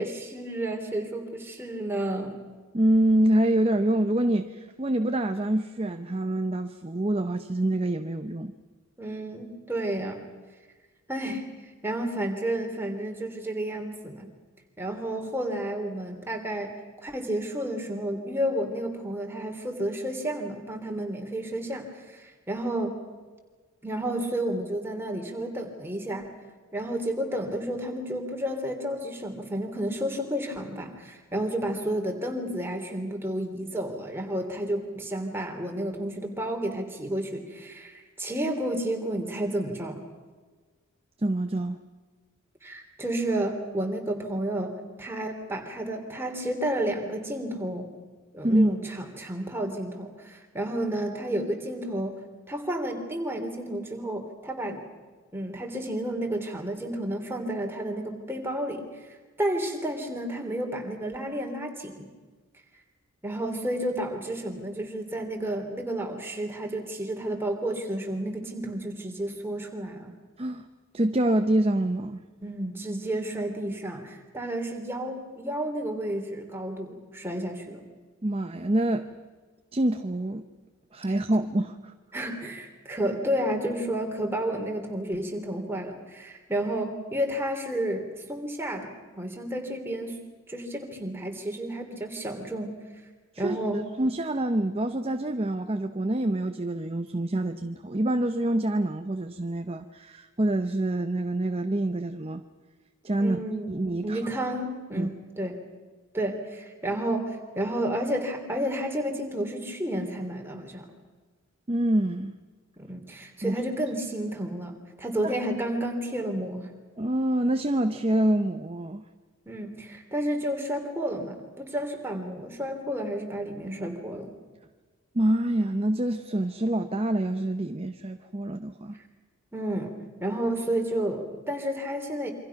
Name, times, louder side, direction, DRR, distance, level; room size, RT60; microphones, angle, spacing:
voice 1, 0.0-2.4 9.0-10.2 11.1-11.4 11.8-14.3 14.8-16.7 17.0-23.0 23.8-26.2 26.7-40.0 42.6-47.9 48.3-52.2 52.5-54.8 55.3-58.9 59.4-62.1 63.2-70.1 72.4-77.8 82.1-90.2 90.5-92.8 93.4-93.9 103.2-105.6 106.1-110.9 112.8-116.7 119.5-124.4 129.5-129.9 130.2-132.3, right 1 dB, 10° right, 2 dB, 3.1 m, -31 dB
voice 2, 2.7-8.5 41.2-41.8 48.4-48.7 70.4-70.7 70.9-72.2 78.2-79.1 79.7-80.5 80.9-81.9 93.3-102.4 103.0-103.4 103.7-104.2 104.9-105.1 111.7-112.4 113.4-113.6 115.2-115.3 117.0-119.0 125.1-129.0, right 1 dB, 25° right, 7 dB, 0.8 m, -26 dB
27.5 x 25.0 x 5.9 m, 1.4 s
head